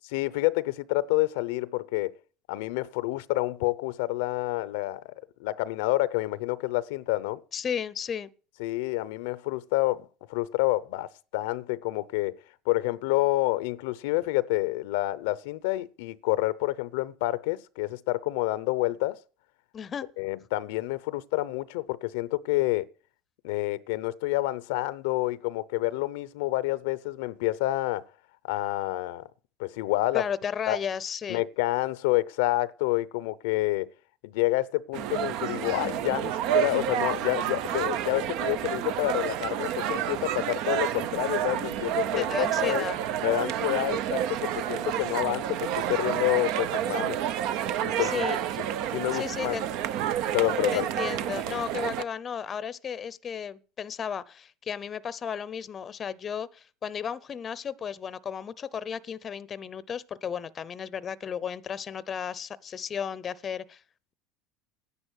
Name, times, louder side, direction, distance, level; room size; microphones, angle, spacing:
voice 1, 0.1-2.1 2.5-5.0 5.4-7.4 8.6-12.4 12.7-19.2 20.2-22.9 23.4-28.1 28.4-29.2 29.6-30.2 30.7-30.8 31.3-33.9 34.2-42.8 43.2-47.2 47.8-48.1 48.9-49.6 50.3-50.9, left 18 dB, 80° left, 0.6 m, -28 dB
voice 2, 7.5-8.3 19.7-20.1 30.1-31.4 42.1-43.0 48.0-48.4 49.1-49.6 50.7-63.8, left 7 dB, 30° left, 0.6 m, -34 dB
sound 1, 34.9-52.0, right 11 dB, 65° right, 0.7 m, -29 dB
9.8 x 9.7 x 6.4 m
supercardioid pair, 125°, 0 cm